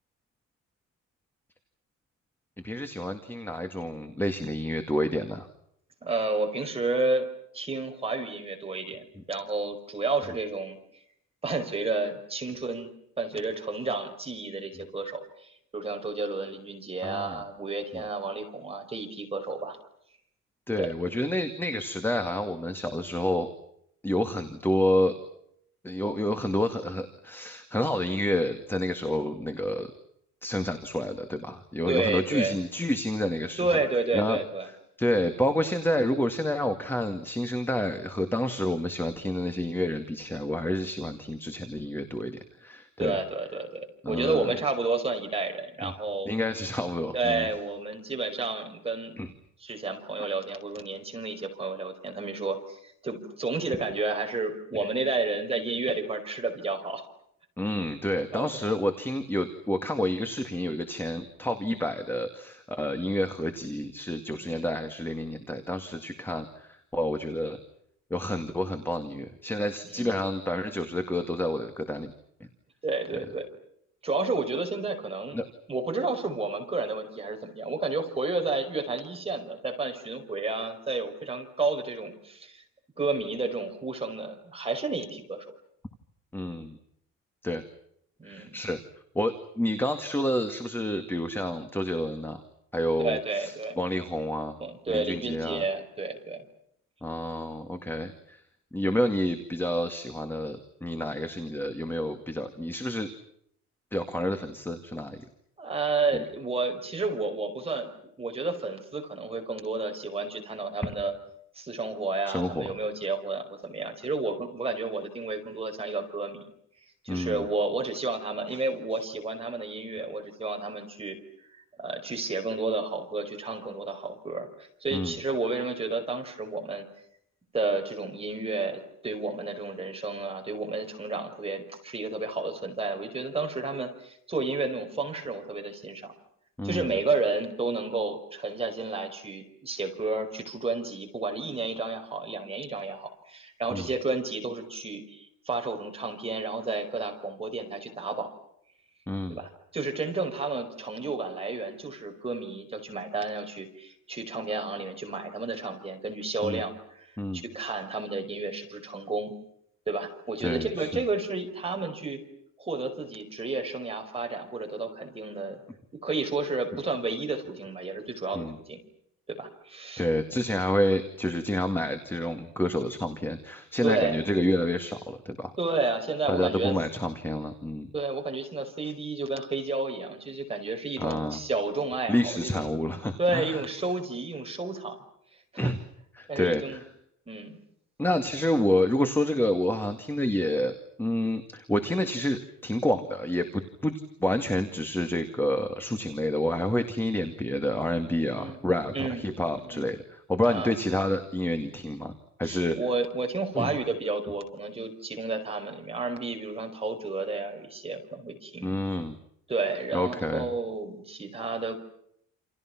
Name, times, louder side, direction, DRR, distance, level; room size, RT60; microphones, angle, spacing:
voice 1, 2.6-5.5 17.0-17.4 17.9-18.0 20.7-23.5 24.0-25.1 25.8-29.9 30.4-33.7 34.1-34.4 35.0-43.2 44.0-44.6 45.8-45.9 46.3-47.5 49.2-49.3 54.7-54.9 57.6-67.6 68.1-72.1 75.3-75.4 86.3-86.8 87.4-87.6 88.2-88.8 89.2-92.4 92.7-94.6 94.9-95.6 97.0-98.4 98.7-103.1 103.9-105.2 106.1-106.2 112.3-112.7 117.1-117.5 118.5-118.6 118.9-119.0 124.9-125.1 136.6-136.9 143.7-143.9 149.1-149.4 156.4-156.6 157.2-157.4 160.4-161.0 168.3-168.6 170.0-175.5 176.3-177.9 178.8-178.9 181.0-181.4 182.1-183.6 185.6-185.8 186.1-186.9 188.0-190.7 191.0-193.9 194.2-202.1 202.4-202.8 203.5-203.7 208.6-209.2 209.9-210.5, left 1 dB, 5° left, 7 dB, 2.2 m, -29 dB
voice 2, 6.0-7.3 7.5-10.8 11.4-12.9 13.2-19.8 20.8-20.9 31.9-32.6 33.6-34.7 43.0-46.3 47.1-49.3 49.6-57.0 58.3-58.5 64.4-64.7 69.9-70.1 72.8-73.5 74.0-75.4 75.7-82.6 83.0-85.5 88.2-88.6 93.0-93.8 94.6-96.4 105.6-111.1 111.6-116.5 117.0-121.2 121.8-126.9 127.5-136.1 136.6-148.3 149.4-157.1 157.3-159.3 159.9-162.2 162.6-165.6 166.0-168.8 169.3-170.1 173.8-174.2 175.6-176.8 177.9-182.7 183.2-185.0 185.5-185.7 186.3-186.8 187.3-187.6 198.4-198.6 198.9-199.2 199.6-199.9 200.4-200.8 202.4-208.7 209.5-211.8, right 3 dB, 20° right, 4 dB, 5.2 m, -31 dB
29.5 x 29.0 x 6.1 m, 0.72 s
cardioid pair, 160°, 30 cm